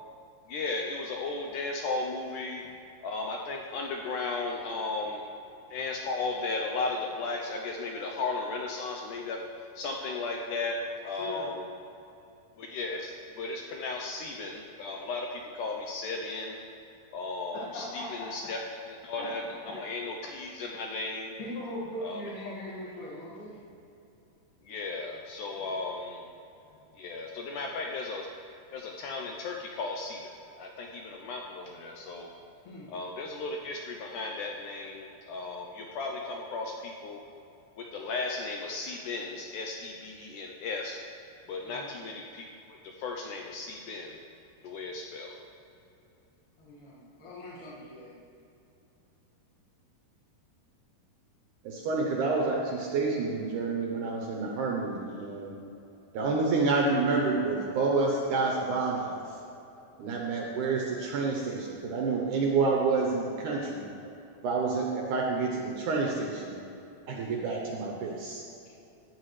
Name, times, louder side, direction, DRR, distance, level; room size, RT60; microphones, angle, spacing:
voice 1, 0.5-2.6 3.0-5.3 5.7-10.8 11.0-11.7 12.6-16.6 17.1-21.4 22.0-22.5 24.6-26.2 26.9-28.3 28.7-30.2 30.6-32.3 32.9-37.2 37.8-41.0 41.5-44.2 44.6-45.3, left 3 dB, 85° left, 1 dB, 1.8 m, -35 dB
voice 2, 17.5-18.5 19.2-19.3 19.7-19.8 21.4-23.6 26.6-26.8 27.4-27.5 32.6-32.9 41.7-41.9 46.6-48.1, left 1 dB, 55° left, -8 dB, 3.2 m, -41 dB
voice 3, 51.6-55.5 56.1-59.2 60.0-63.9 64.4-66.6 67.1-68.4, right 3 dB, 70° right, -1 dB, 2.1 m, -28 dB
15.0 x 9.5 x 3.3 m, 2.8 s
omnidirectional pair, 4.5 m